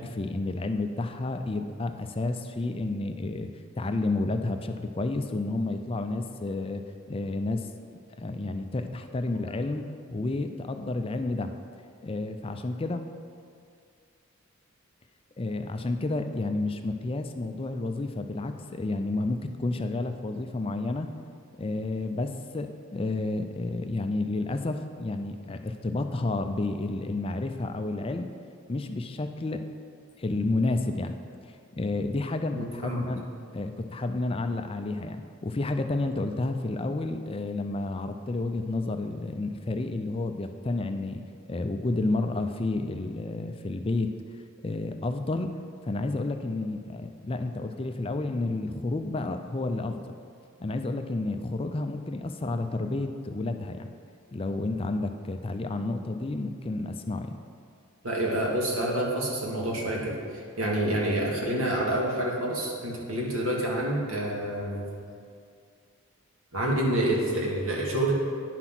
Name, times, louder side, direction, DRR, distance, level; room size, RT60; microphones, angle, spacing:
voice 1, 0.0-3.5 3.8-6.8 7.1-11.5 12.0-13.1 15.4-21.1 21.6-28.3 28.7-29.6 30.2-31.2 31.4-33.3 33.5-41.2 41.5-44.1 44.6-45.5 45.9-50.2 50.6-53.9 54.3-57.4, left 2 dB, 25° left, 7 dB, 0.4 m, -30 dB
voice 2, 32.5-33.1 58.0-64.8 66.5-68.1, right 1 dB, 80° right, -2 dB, 2.0 m, -28 dB
10.0 x 5.9 x 6.0 m, 2.3 s
head